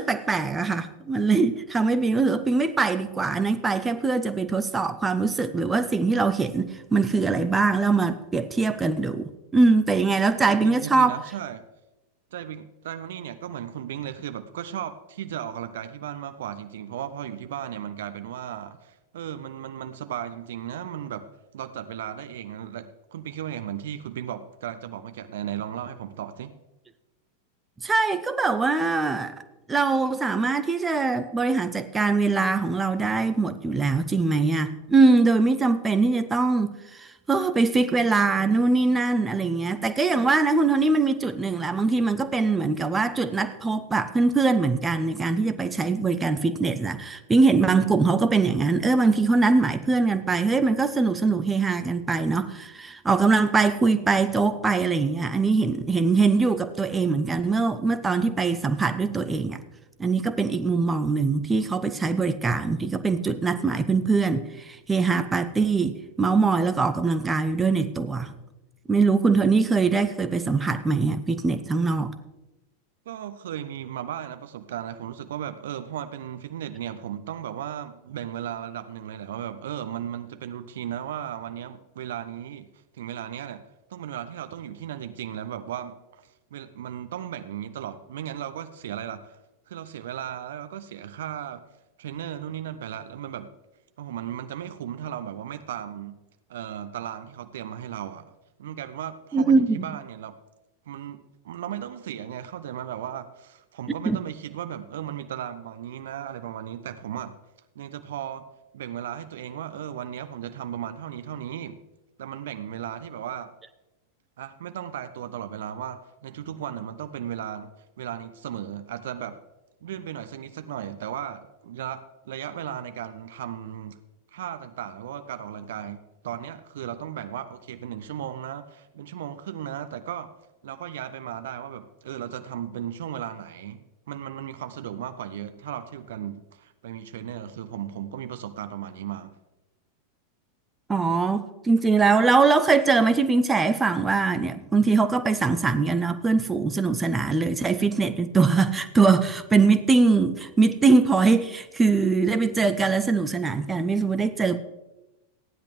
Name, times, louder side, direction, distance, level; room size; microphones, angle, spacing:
voice 1, 0.0-11.2 27.8-29.3 29.7-59.6 60.0-68.3 68.9-72.1 99.3-99.9 104.1-104.2 140.9-154.6, right 4 dB, 15° right, 0.7 m, -22 dB
voice 2, 10.5-11.6 12.3-21.3 21.5-26.6 73.1-82.7 82.9-83.6 83.9-89.4 89.7-91.6 92.0-93.5 94.0-96.2 96.5-98.3 98.6-100.4 100.9-107.4 107.8-108.4 108.7-111.8 112.2-113.5 114.4-117.7 118.0-119.4 119.8-124.0 124.3-130.3 130.6-139.3, right 10 dB, 60° right, 0.6 m, -35 dB
15.5 x 10.0 x 3.2 m
figure-of-eight pair, 90°, 0 cm